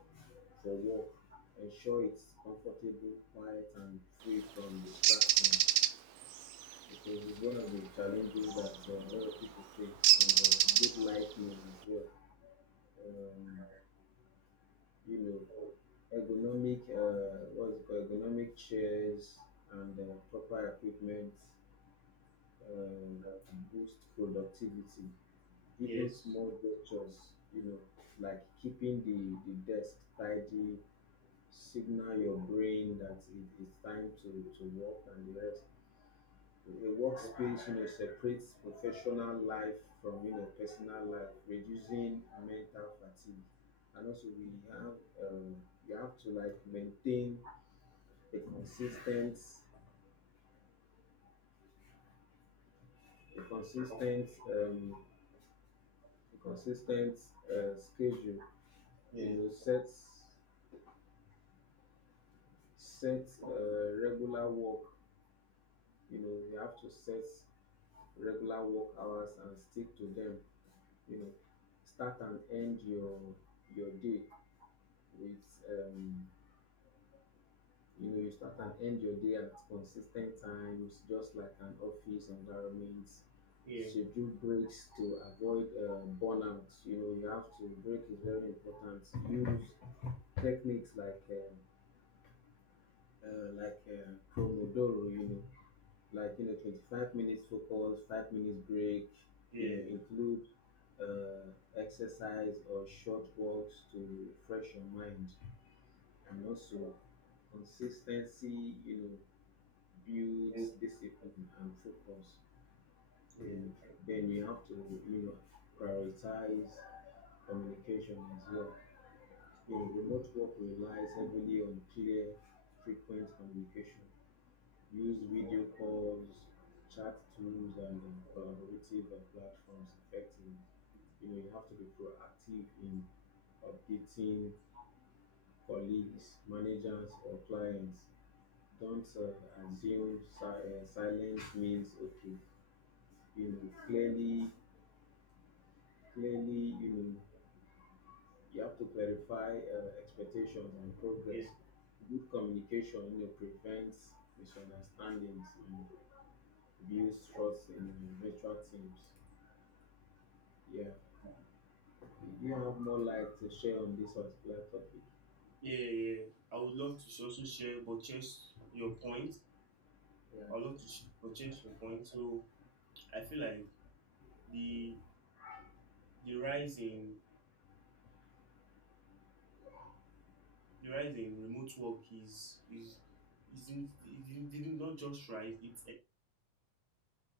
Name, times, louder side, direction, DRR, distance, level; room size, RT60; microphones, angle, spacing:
voice 1, 0.6-1.1 1.6-2.1 2.5-5.6 7.1-9.5 9.8-12.0 12.4-12.5 13.0-13.7 15.1-15.5 16.1-19.3 19.7-21.3 22.6-23.2 23.5-23.9 24.2-25.1 25.8-27.1 27.5-27.8 28.2-29.9 30.2-30.8 31.5-35.5 36.7-39.7 40.0-43.4 44.0-45.6 45.9-47.4 48.3-49.4 53.3-55.0 56.4-57.1 57.4-58.4 59.2-59.8 62.8-64.8 66.1-67.3 68.2-70.4 71.1-71.3 72.0-73.3 73.7-74.2 75.1-75.4 75.6-76.3 78.0-79.9 80.1-83.0 83.9-89.6 90.0-91.6 93.2-95.5 96.1-99.0 99.6-100.4 101.0-103.7 103.9-105.3 106.3-106.9 107.5-109.2 110.1-110.5 110.8-111.8 112.1-112.2 113.4-113.8 114.0-115.4 115.8-118.8 119.7-122.3 122.9-123.9 124.9-126.3 127.0-130.6 131.2-132.1 132.5-133.0 133.6-134.5 135.7-137.9 138.8-142.4 143.4-144.5 146.2-147.2 148.1-148.2 148.5-151.5 152.1-153.9 154.4-155.9 156.1-156.2 156.8-158.9 160.7-160.9 162.2-164.8 170.3-170.5 175.4-175.6 179.7-179.9, left 5 dB, 60° left, 2 dB, 2.0 m, -40 dB
Bird, 5.0-5.9 8.5-8.8 10.0-11.2, right 13 dB, 85° right, 1.5 m, -26 dB
voice 2, 13.5-13.8 15.5-15.7 16.9-17.1 20.5-20.7 23.2-23.4 25.8-26.2 37.2-37.3 47.4-47.5 48.9-49.0 53.8-54.0 59.1-59.4 63.4-63.5 67.9-68.0 78.6-78.7 83.6-84.0 84.9-85.0 88.7-88.8 99.5-99.9 106.7-106.9 110.5-110.7 113.3-113.9 119.7-119.8 125.4-125.6 128.3-128.4 137.1-137.2 140.4-140.6 144.0-144.1 149.0-149.1 151.3-151.5 154.1-154.2 157.3-157.4 161.2-161.4 165.6-169.4 170.5-172.4 173.1-173.7 174.5-175.0 176.2-177.1 180.8-183.0 183.5-185.9, right 3 dB, 40° right, 1 dB, 2.8 m, -44 dB
6.7 x 5.5 x 3.7 m, 0.26 s
omnidirectional pair, 3.7 m